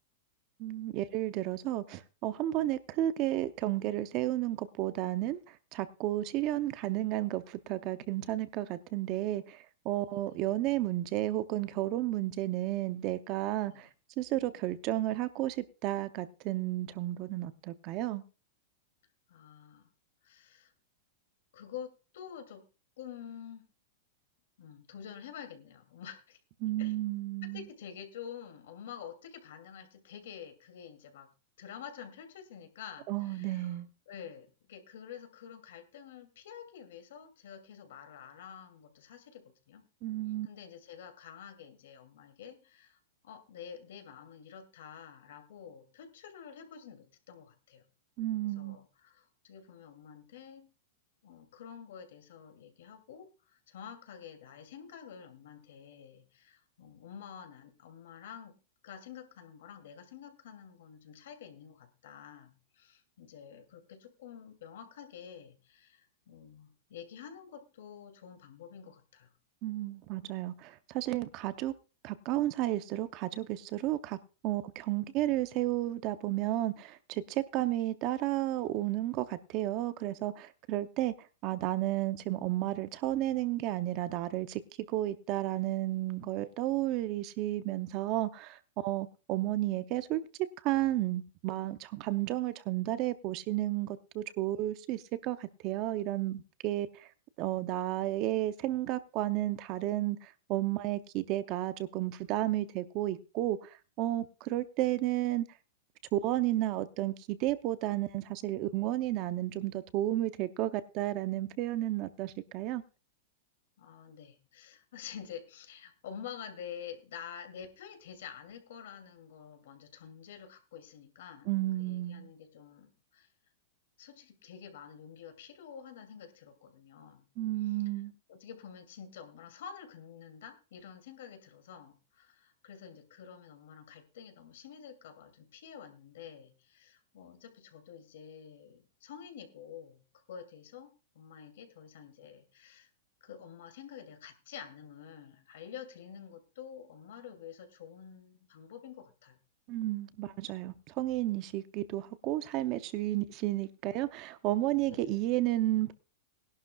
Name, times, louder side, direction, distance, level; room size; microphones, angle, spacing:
voice 1, 0.6-13.9 14.2-18.2 26.6-27.6 33.1-33.9 40.0-40.5 48.2-48.8 69.6-71.7 72.0-74.2 74.4-84.6 84.9-90.2 90.6-97.1 97.4-105.5 106.1-112.8 121.5-122.3 127.4-128.1 149.7-155.9, right 15 dB, 30° right, 0.6 m, -32 dB
voice 2, 19.3-19.9 20.2-20.7 21.5-22.6 23.0-23.7 24.6-26.4 26.8-26.9 27.4-31.3 31.6-33.8 34.1-39.8 40.4-47.8 48.4-50.7 51.2-69.3 113.8-121.5 121.8-123.3 124.0-127.3 128.3-142.9 143.2-149.4 154.8-155.2, left 8 dB, 65° left, 2.5 m, -48 dB
19.5 x 11.5 x 2.3 m
supercardioid pair, 175°, 0 cm